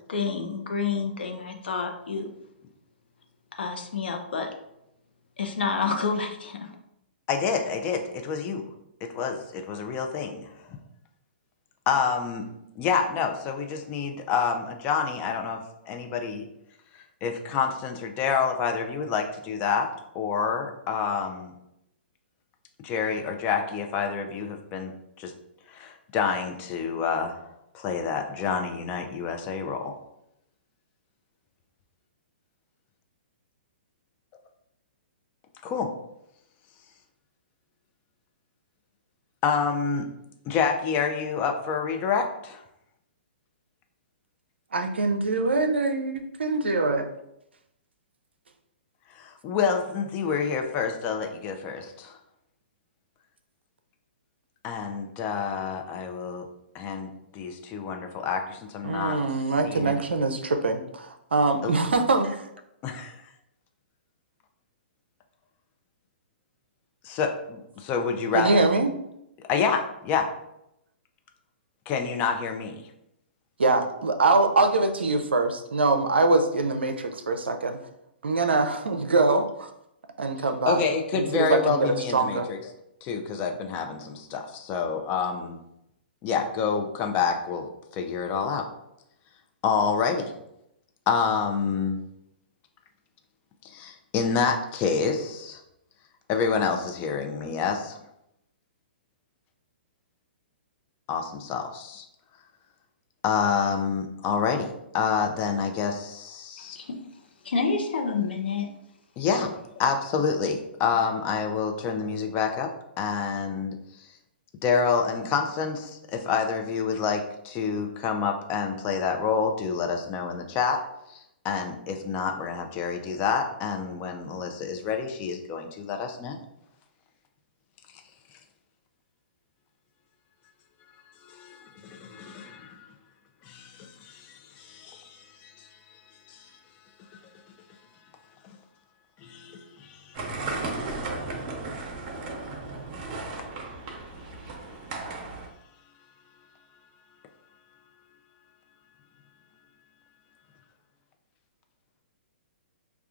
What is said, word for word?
thing, green thing, I thought you asked me up, but if not, I'll go back down. I did, I did. It was you. It was. It was a real thing. Um, yeah, no, so we just need um, a Johnny. I don't know if anybody, if Constance or Daryl, if either of you would like to do that, or um, Jerry or Jackie, if either of you have been just dying to uh, play that Johnny Unite U S A role. Cool. Um, Jackie, are you up for a redirect? I can do it, or you can do it. Well, since you were here first, I'll let you go first. And uh, I will hand these two wonderful actors, since I'm not... Mm, my even... connection is tripping. Um, so, so would you rather... Can you hear me? Uh, yeah, yeah. Can you not hear me? Yeah, I'll I'll give it to you first. No, I was in the Matrix for a second. I'm gonna go and come back. Okay, it could very well be me in the Matrix too, because I've been having some stuff. So, um, yeah, go, come back. We'll figure it all out. Alrighty. Um, in that case, everyone else is hearing me, yes? Awesome sauce. Um, alrighty. Uh, then I guess... Can, can I just have a minute? Yeah, absolutely. Um, I will turn the music back up, and Daryl and Constance, if either of you would like to come up and play that role, do let us know in the chat. And if not, we're going to have Jerry do that, and when Melissa is ready, she is going to let us know.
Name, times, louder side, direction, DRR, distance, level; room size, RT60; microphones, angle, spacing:
voice 1, 0.1-2.3 3.5-4.5 5.4-6.7 106.8-107.0 107.4-108.7 109.4-109.5, left 5 dB, 70° left, 4 dB, 0.7 m, -28 dB
voice 2, 7.3-8.6 9.0-10.8 11.9-12.4 12.8-15.6 15.9-16.4 16.9-19.9 20.1-21.5 22.8-25.3 25.7-29.9 35.6-35.9 39.4-40.1 40.4-42.6 49.1-52.2 54.6-56.4 56.7-59.2 59.6-60.0 61.6-61.7 62.8-63.3 67.0-68.7 69.4-70.3 71.9-72.8 80.7-82.6 83.0-85.6 86.2-87.7 87.9-88.6 89.6-90.3 91.1-92.0 93.6-95.6 96.3-98.0 101.1-102.0 103.2-106.8 109.2-109.5 109.8-112.7 113.0-114.1 114.6-120.8 121.1-126.4 131.2-132.9 133.4-136.5 139.2-140.9 141.2-141.3, left 6 dB, 30° left, 4 dB, 0.5 m, -28 dB
voice 3, 44.7-47.1 58.8-62.5 68.3-68.9 73.6-77.8 78.2-79.7 80.2-80.8 81.1-82.5, right 3 dB, 80° right, 7 dB, 0.5 m, -23 dB
sound 1, 140.1-145.5, right 3 dB, 40° right, 0.8 m, -35 dB
5.4 x 2.3 x 2.4 m, 0.81 s
figure-of-eight pair, 120°, 6 cm